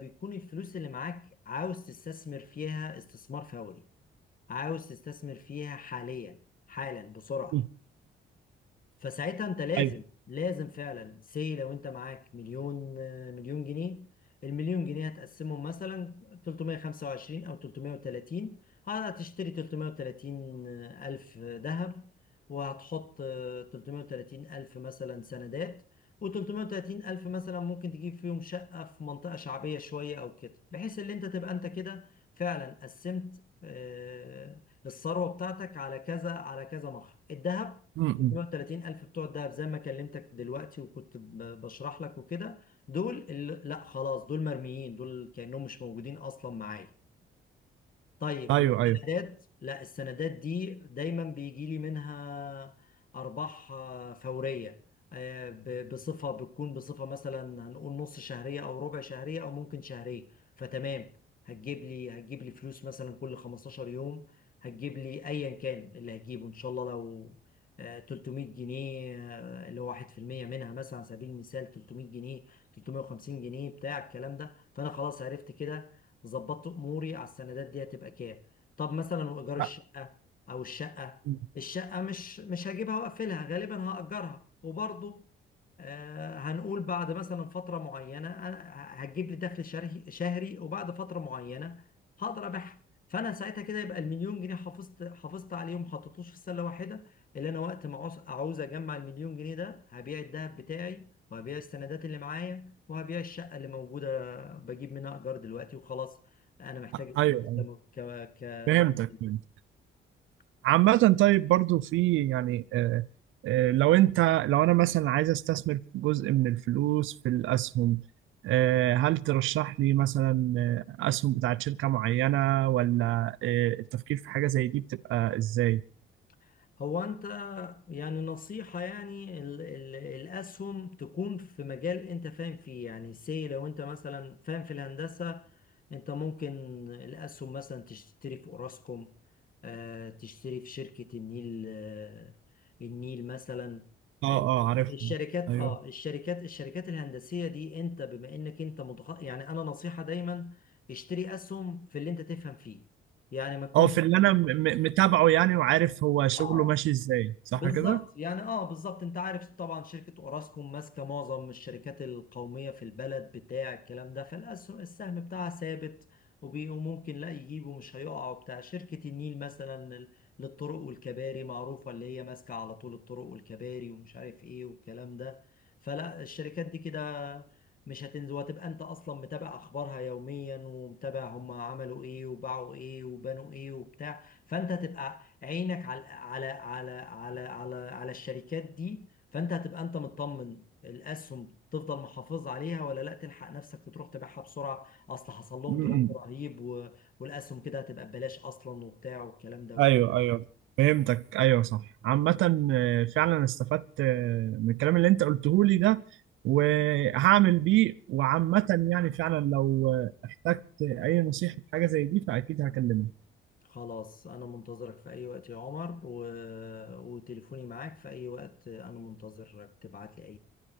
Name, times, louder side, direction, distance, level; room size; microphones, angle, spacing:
voice 1, 0.0-3.8 4.5-6.4 6.7-7.6 9.0-14.1 14.4-18.6 18.8-22.0 22.5-25.8 26.2-32.1 32.4-37.8 38.2-46.9 48.2-52.7 53.1-54.8 55.1-60.3 60.6-61.1 61.5-64.3 64.6-67.4 67.8-75.9 76.2-78.4 78.8-80.1 80.5-81.2 81.5-85.2 85.8-91.8 92.2-92.8 93.1-106.2 106.6-109.0 126.8-135.4 135.9-139.1 139.6-142.3 142.8-143.9 144.3-144.5 144.8-150.5 150.9-152.8 153.3-154.2 156.4-156.7 157.6-166.0 166.4-170.1 170.4-175.4 175.8-177.5 177.9-199.8 213.7-220.4, left 6 dB, 45° left, 1.9 m, -38 dB
voice 2, 38.0-38.4 48.5-49.0 79.6-79.7 81.3-81.4 107.2-107.6 108.7-109.4 110.6-113.1 113.4-118.0 118.4-125.8 144.2-145.1 145.5-145.7 153.7-158.0 195.7-196.1 199.8-200.4 200.8-206.0 206.4-213.1, right 15 dB, 85° right, 0.7 m, -25 dB
23.0 x 13.0 x 4.7 m
cardioid pair, 90°, 20 cm